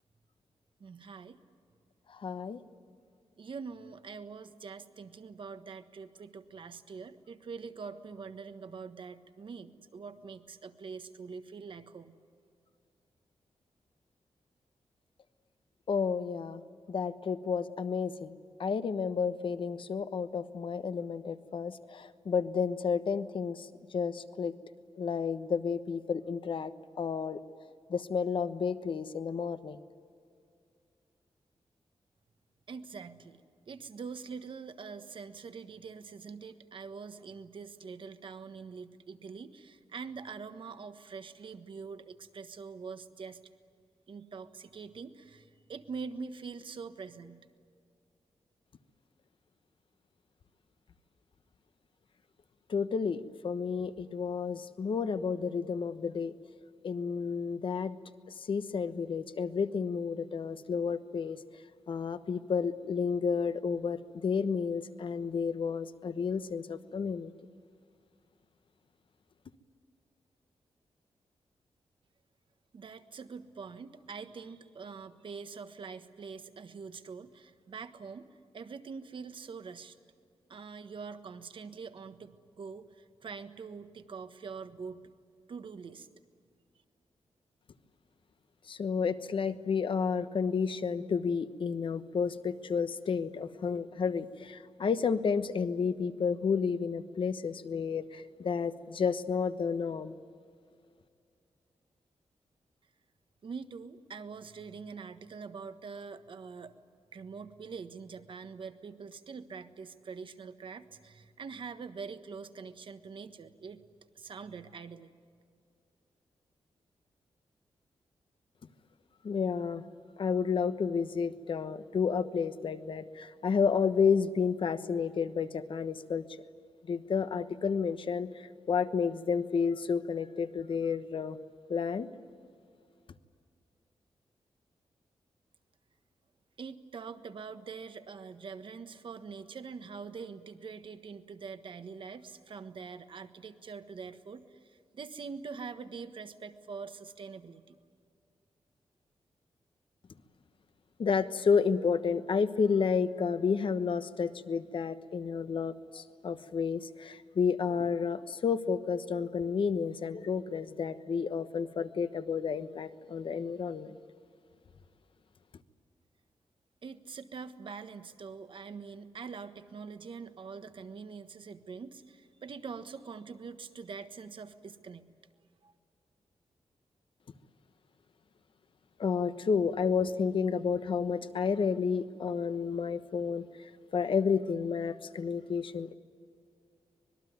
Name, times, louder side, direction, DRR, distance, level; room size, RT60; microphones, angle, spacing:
voice 1, 0.8-1.4 3.4-12.1 32.7-43.4 44.1-47.4 72.7-78.3 78.5-80.0 80.5-85.0 85.5-86.1 103.4-106.7 107.1-113.8 114.1-115.1 136.6-147.8 166.8-175.1 175.6-175.7, right 5 dB, 55° right, 10 dB, 1.4 m, -44 dB
voice 2, 2.1-2.6 15.9-16.6 16.9-18.3 18.6-23.7 23.9-24.5 25.0-27.4 27.9-29.8 52.7-56.3 56.8-58.0 58.4-61.4 61.9-67.3 88.7-100.1 119.2-119.8 120.2-126.2 126.9-131.4 131.7-132.1 151.0-164.0 179.0-183.4 183.9-185.9, left 6 dB, 55° left, 11 dB, 1.1 m, -31 dB
25.0 x 21.5 x 9.5 m, 2.2 s
wide cardioid pair, 145°, 10 cm